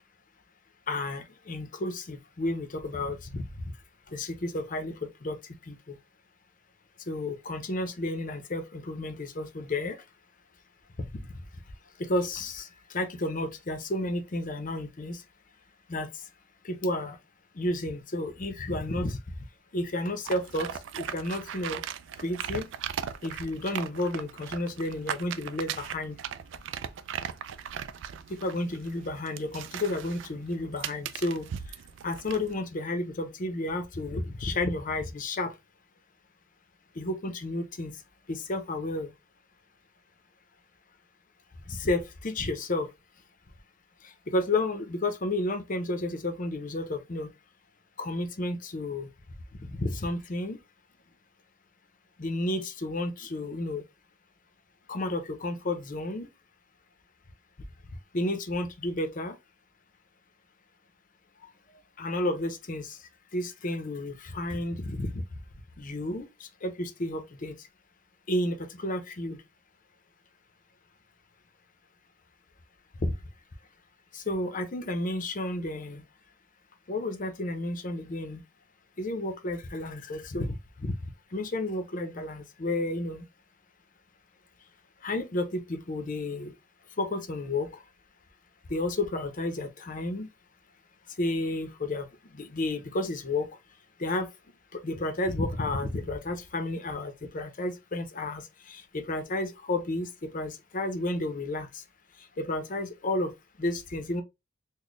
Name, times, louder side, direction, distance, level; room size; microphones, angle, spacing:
voice 1, 0.9-3.4 4.1-5.0 5.2-5.4 5.7-6.0 7.1-10.0 12.0-12.7 12.9-15.2 15.9-16.1 16.6-17.2 17.6-19.2 19.7-20.7 20.9-21.8 22.2-22.7 23.2-26.2 28.4-31.5 32.0-35.5 37.0-37.9 38.3-39.1 41.7-42.9 44.3-47.3 48.0-49.1 49.6-50.6 52.2-53.8 54.9-56.3 58.1-59.4 62.0-63.0 63.3-65.2 65.8-66.3 66.6-67.5 68.3-69.4 73.0-73.1 74.1-76.0 76.9-78.4 79.0-80.9 81.3-83.2 85.0-86.5 87.0-87.7 88.7-90.3 91.2-92.1 92.3-93.5 94.0-94.3 94.7-98.4 98.7-101.7 102.4-103.3 103.6-104.2, left 2 dB, 45° left, 0.7 m, -31 dB
crunch - treat dropped and dog munches, 20.3-32.5, right 9 dB, 65° right, 0.3 m, -38 dB
4.0 x 2.2 x 3.1 m
head